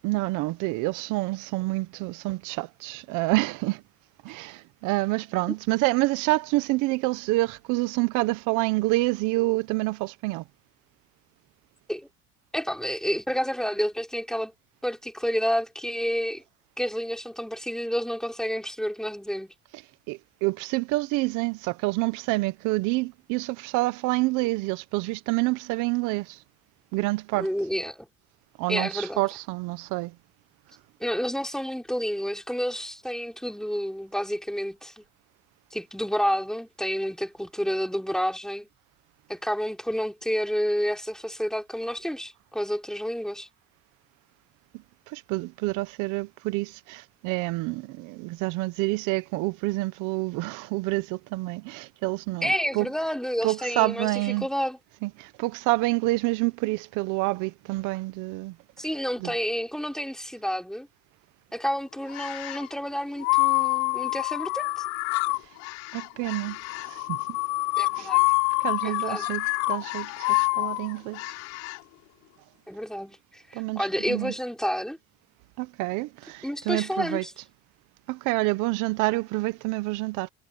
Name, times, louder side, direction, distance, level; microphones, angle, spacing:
voice 1, 0.0-3.8 4.2-10.4 19.7-19.8 20.1-26.4 26.9-27.5 28.6-30.1 45.1-53.1 53.4-54.5 55.0-58.5 59.2-59.3 65.9-67.2 68.0-68.1 68.6-71.2 73.5-74.3 75.6-77.4 78.1-80.3, right 22 dB, 80° right, 1.0 m, -28 dB
voice 2, 12.5-14.5 14.8-16.4 16.8-19.5 27.3-28.1 28.7-29.2 31.0-35.0 35.7-38.7 39.3-43.5 52.4-54.8 58.8-60.9 61.5-64.8 67.8-68.2 68.8-69.3 72.7-75.0 76.4-77.3, equal, ahead, 5.2 m, -29 dB
sound 1, 62.1-62.7 63.2-71.8, left 28 dB, 90° left, 4.9 m, -27 dB
supercardioid pair, 90°, 30 cm